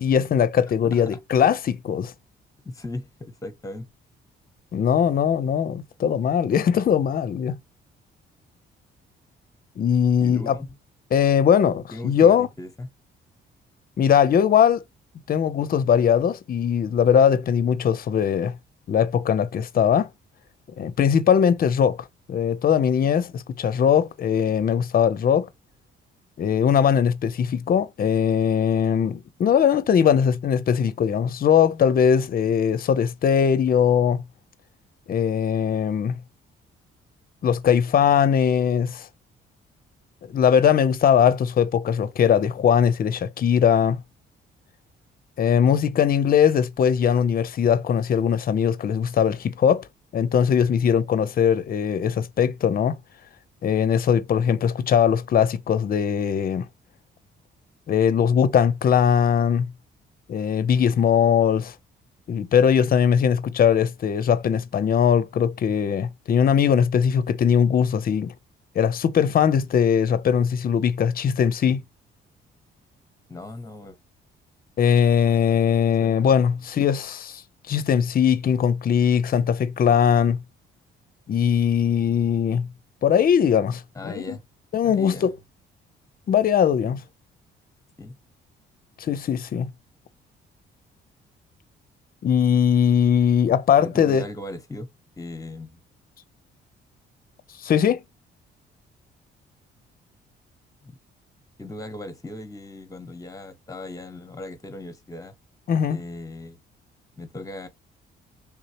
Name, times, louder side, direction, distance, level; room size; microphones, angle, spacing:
voice 1, 0.0-2.1 4.7-7.6 9.8-10.6 11.1-12.5 14.0-14.8 15.3-18.5 18.9-20.1 20.8-25.5 26.4-34.2 35.1-36.1 37.4-39.1 40.3-44.0 45.4-49.8 50.1-53.0 53.6-56.7 57.9-59.7 60.3-61.7 62.3-68.3 68.7-71.8 74.8-77.4 77.7-80.4 81.3-82.7 83.0-84.4 84.7-85.3 86.3-87.0 89.0-89.7 92.2-94.2 97.6-98.0 105.7-106.0, left 8 dB, 50° left, 0.6 m, -20 dB
voice 2, 2.6-3.9 10.2-10.8 11.9-12.9 73.3-74.0 76.0-76.6 83.9-84.4 84.8-85.4 88.0-88.1 93.8-94.9 95.2-95.8 100.8-100.9 101.6-105.4 105.9-106.6 107.2-107.7, left 2 dB, 15° left, 1.0 m, -37 dB
3.5 x 2.8 x 2.8 m
cardioid pair, 90°, 20 cm